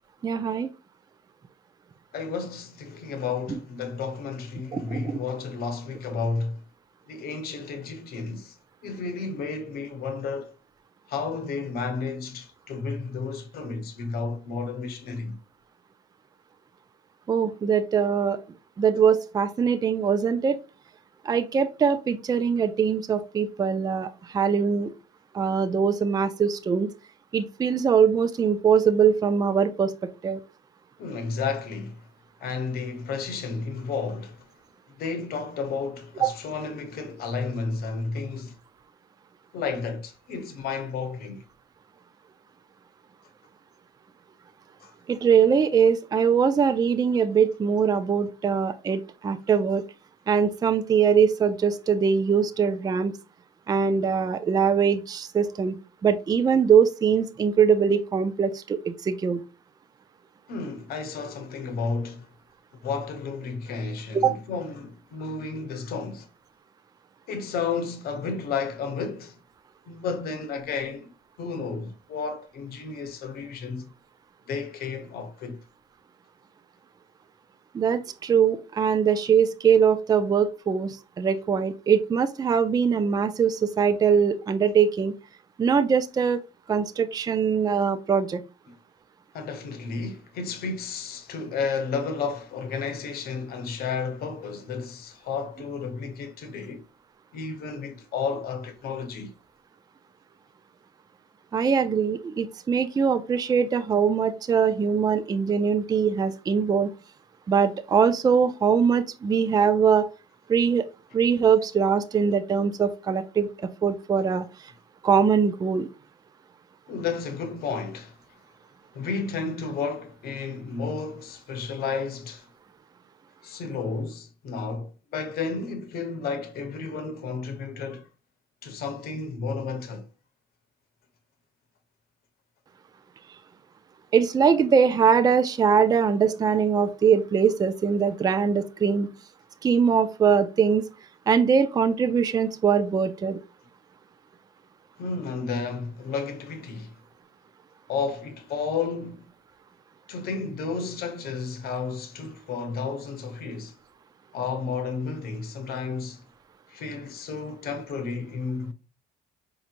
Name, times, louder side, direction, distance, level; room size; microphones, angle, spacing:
voice 1, 0.2-0.7 4.7-5.2 17.3-18.4 18.8-20.6 21.3-24.9 25.3-26.9 27.3-30.4 36.2-36.3 45.1-49.8 50.3-53.1 53.7-55.8 56.0-59.4 64.1-64.4 77.7-85.1 85.6-86.4 86.7-88.4 101.5-106.9 107.5-110.1 110.5-110.9 111.1-113.5 113.8-114.5 115.0-115.9 134.1-139.1 139.6-140.8 141.3-143.4, right 6 dB, 25° right, 0.4 m, -22 dB
voice 2, 2.1-6.6 7.1-8.5 8.8-10.5 11.1-15.4 31.0-32.1 32.4-34.5 35.0-38.6 39.5-41.5 44.8-44.9 60.5-62.3 62.8-66.3 67.3-69.4 69.9-71.1 71.4-73.9 74.5-75.6 89.3-96.8 97.3-99.3 116.9-118.2 118.9-122.5 123.4-128.1 128.6-130.1 145.0-146.9 147.9-149.3 150.1-153.8 154.3-156.2 156.7-158.7, left 5 dB, 65° left, 0.9 m, -32 dB
5.1 x 2.9 x 2.5 m
cardioid pair, 110°, 17 cm